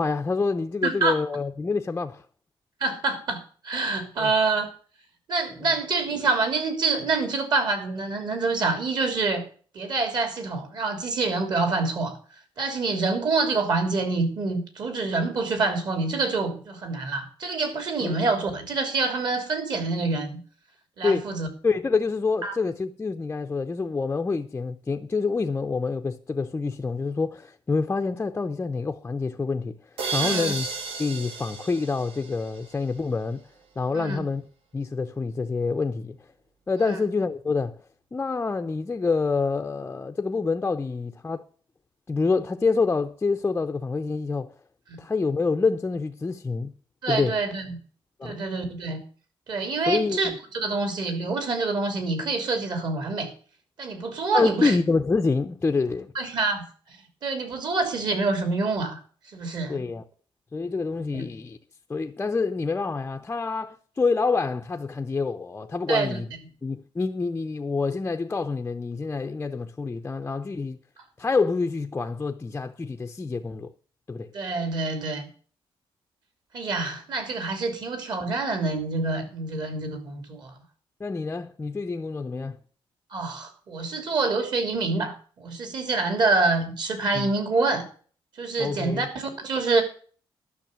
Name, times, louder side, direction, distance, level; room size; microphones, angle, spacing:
voice 1, 0.0-2.2 4.2-4.3 18.0-18.1 21.0-21.3 21.6-29.7 30.1-30.7 31.0-33.4 33.8-34.4 34.7-36.2 36.7-37.7 38.1-41.4 42.1-44.5 45.0-46.7 47.1-47.3 48.2-48.4 49.9-50.4 54.3-56.1 59.7-60.0 60.5-61.6 61.9-66.3 66.6-70.8 71.2-73.7 74.1-74.3 81.0-82.6 87.1-87.3 88.6-89.1, left 4 dB, 20° left, 0.6 m, -27 dB
voice 2, 0.8-1.2 2.8-4.6 5.3-9.4 9.7-12.2 12.6-20.4 21.0-21.5 22.4-22.6 30.2-30.5 33.9-34.2 36.8-37.0 44.9-45.0 47.0-47.8 48.2-49.0 49.5-53.3 53.8-54.8 56.1-57.0 57.2-59.0 59.3-59.8 61.1-61.3 65.9-66.4 74.3-75.3 76.5-80.5 83.1-87.8 88.4-89.8, right 3 dB, 50° right, 3.2 m, -26 dB
sound 1, 30.0-32.8, right 4 dB, 90° right, 2.3 m, -32 dB
12.0 x 6.4 x 8.4 m
cardioid pair, 160°, 9 cm